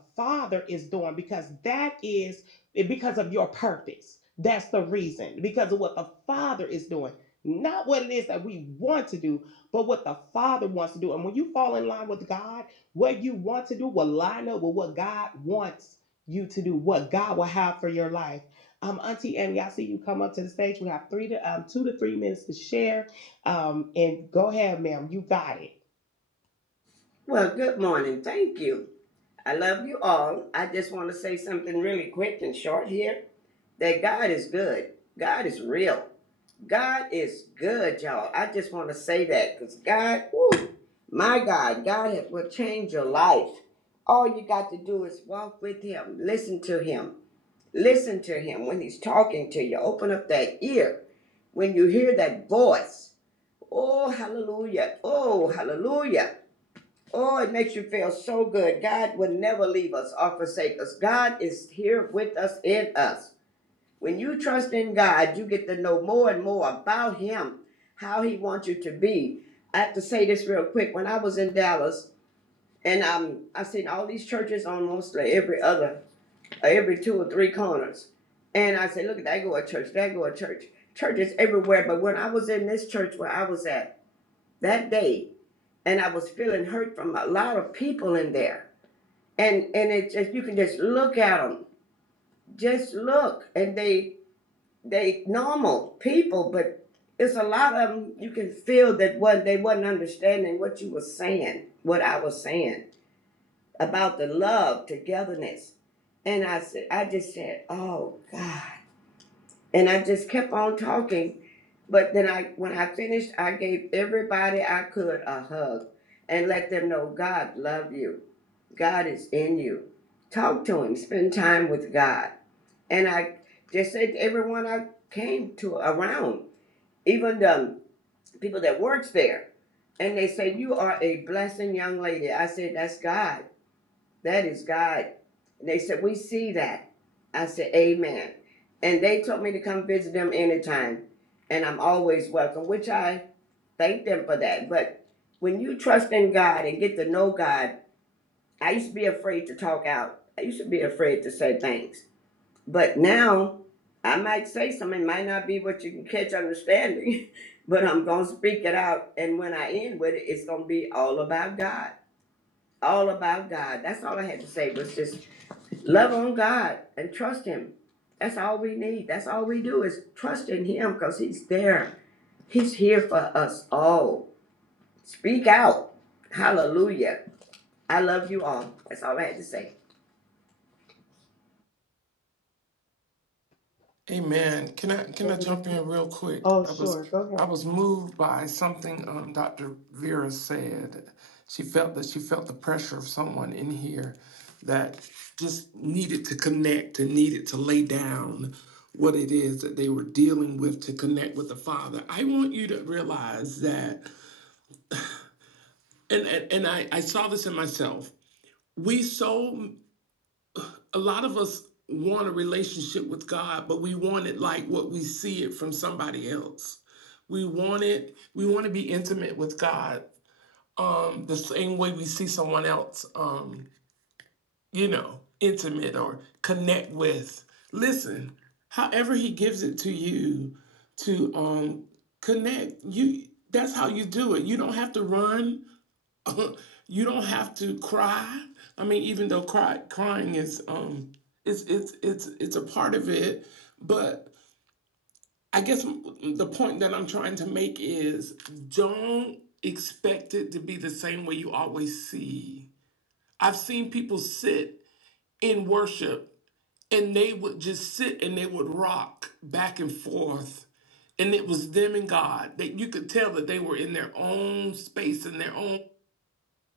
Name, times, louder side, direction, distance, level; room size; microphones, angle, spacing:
voice 1, 0.0-4.0 4.4-7.1 7.4-15.9 16.3-25.7 185.2-185.7 186.4-187.4, left 3 dB, 25° left, 0.5 m, -28 dB
voice 2, 27.3-28.8 29.5-33.2 33.8-34.8 35.2-36.0 36.7-39.5 39.8-40.6 41.1-43.4 44.1-47.1 47.7-50.9 51.6-53.1 53.7-56.3 57.1-63.1 64.0-67.5 68.0-69.3 69.7-72.0 72.8-75.9 76.6-78.0 78.5-80.6 81.0-83.8 84.6-85.2 85.9-88.6 89.4-91.6 92.6-94.0 94.8-96.7 97.2-102.8 103.8-105.7 106.2-108.8 109.7-111.5 111.9-115.8 116.3-118.1 118.8-119.8 120.3-122.3 122.9-123.3 123.7-124.8 125.1-126.4 127.1-127.7 128.4-129.4 130.0-133.4 134.2-135.0 135.6-136.8 137.3-138.3 138.8-141.0 141.5-143.2 143.8-144.9 145.4-147.7 148.6-150.1 150.4-151.9 152.7-153.5 154.0-161.9 162.8-165.5 165.8-167.7 168.2-171.9 172.5-174.2 175.1-175.8 176.3-177.2 177.9-179.7, equal, 10° left, 1.0 m, -25 dB
voice 3, 184.1-186.9 187.4-204.4 204.9-205.3 206.1-208.1 208.8-209.7 210.5-211.6 211.9-218.1 218.3-220.0 220.8-223.6 224.7-226.2 226.4-227.4 227.7-228.3 228.7-230.5 231.0-231.8 232.2-233.3 233.5-235.6 236.3-241.1 241.5-244.2 245.5-249.4 249.6-252.6 253.4-254.7 255.4-256.2 256.9-259.1 259.4-260.6 261.2-265.8, right 4 dB, 65° right, 0.8 m, -27 dB
10.5 x 4.5 x 3.9 m
head